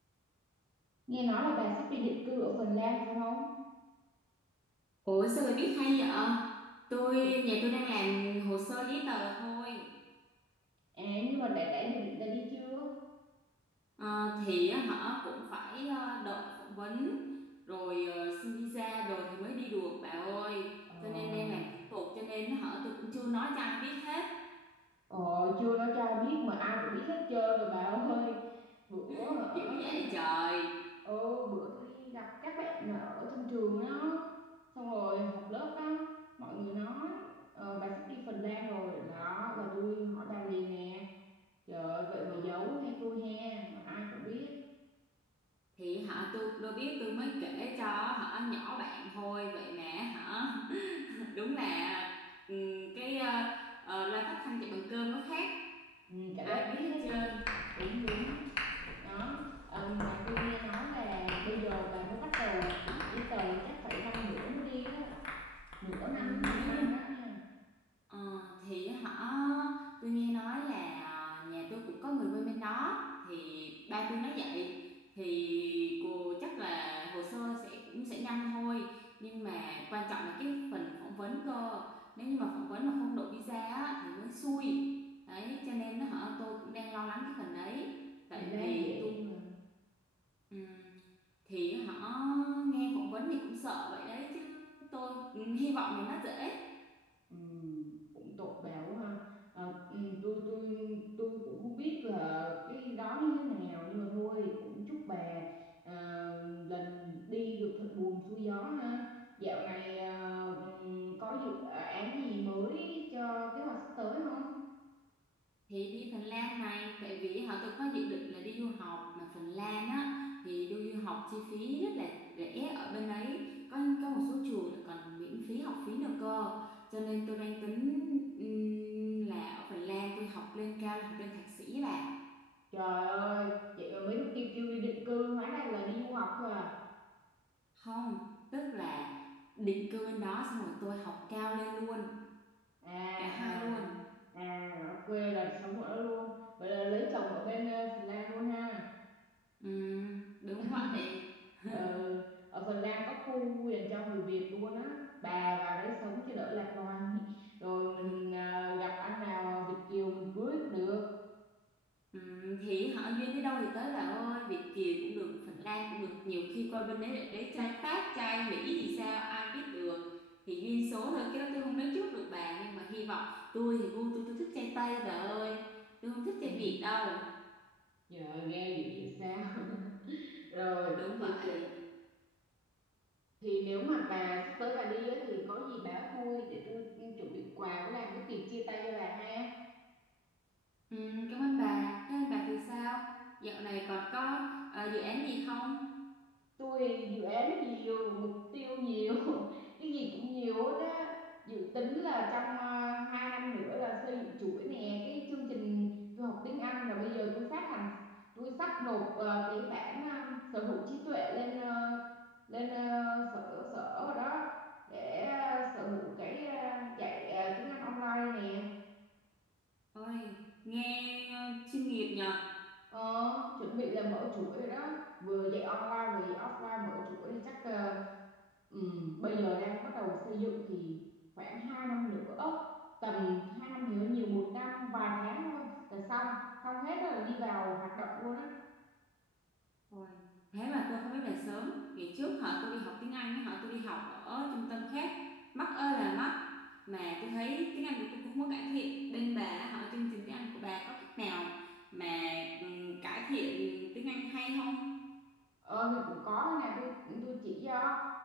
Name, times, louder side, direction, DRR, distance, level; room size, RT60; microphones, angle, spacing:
voice 1, 1.1-3.6 7.2-7.3 11.0-13.0 20.9-21.7 25.1-28.4 28.9-30.2 31.0-34.3 34.8-36.1 36.4-41.1 41.7-44.5 56.1-57.4 57.8-58.4 59.0-65.1 65.8-67.4 88.3-89.5 97.3-99.2 99.5-105.5 105.8-109.1 109.4-114.6 132.7-136.7 142.8-144.0 144.3-148.8 150.6-151.0 151.7-152.2 152.5-161.1 176.4-176.7 178.1-181.6 183.4-189.5 196.6-201.1 201.4-207.9 208.4-212.1 212.5-214.5 214.9-218.7 222.9-228.0 228.7-231.0 231.4-232.6 233.0-238.5 255.6-258.0, equal, 25° right, -3 dB, 0.8 m, -38 dB
voice 2, 5.1-6.5 6.9-10.0 14.0-24.4 29.1-30.8 42.3-42.5 45.8-52.2 52.5-55.6 56.4-57.6 66.2-66.9 68.1-85.0 85.3-89.1 90.5-90.9 91.5-96.7 115.7-132.2 137.8-139.3 139.6-142.2 143.2-144.0 149.6-151.2 151.6-152.1 158.0-158.2 162.1-170.1 170.5-177.3 180.9-181.7 190.9-193.1 193.4-196.0 219.9-222.5 239.9-240.2 240.5-245.3 245.5-246.5 246.9-255.1, equal, 5° right, -6 dB, 0.4 m, -38 dB
sound 1, 57.0-66.9, left 1 dB, 25° left, 0.7 m, -42 dB
5.5 x 4.0 x 2.3 m, 1.2 s
head